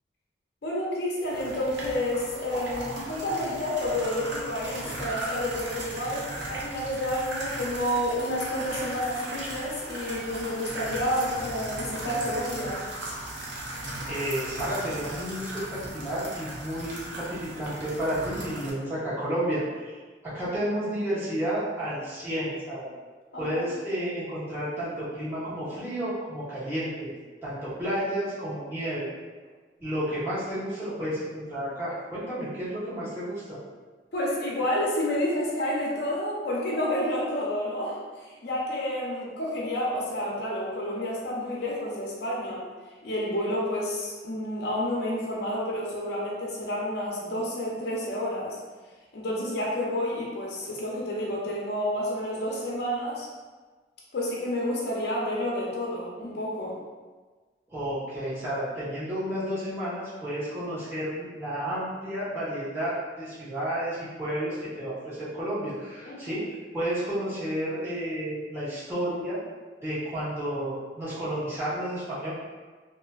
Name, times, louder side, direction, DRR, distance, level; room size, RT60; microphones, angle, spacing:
voice 1, 0.6-12.8 23.3-23.6 34.1-42.7 43.0-48.6 49.1-53.3 54.1-56.8 66.0-66.4, left 1 dB, 60° left, -4 dB, 0.6 m, -30 dB
sound 1, 1.2-18.7, right 1 dB, 75° right, 0.6 m, -37 dB
voice 2, 14.1-20.0 20.2-22.9 23.4-27.1 27.4-29.1 29.8-33.6 57.7-69.4 69.8-72.3, equal, 15° right, -11 dB, 1.0 m, -31 dB
2.9 x 2.4 x 2.3 m, 1.4 s
head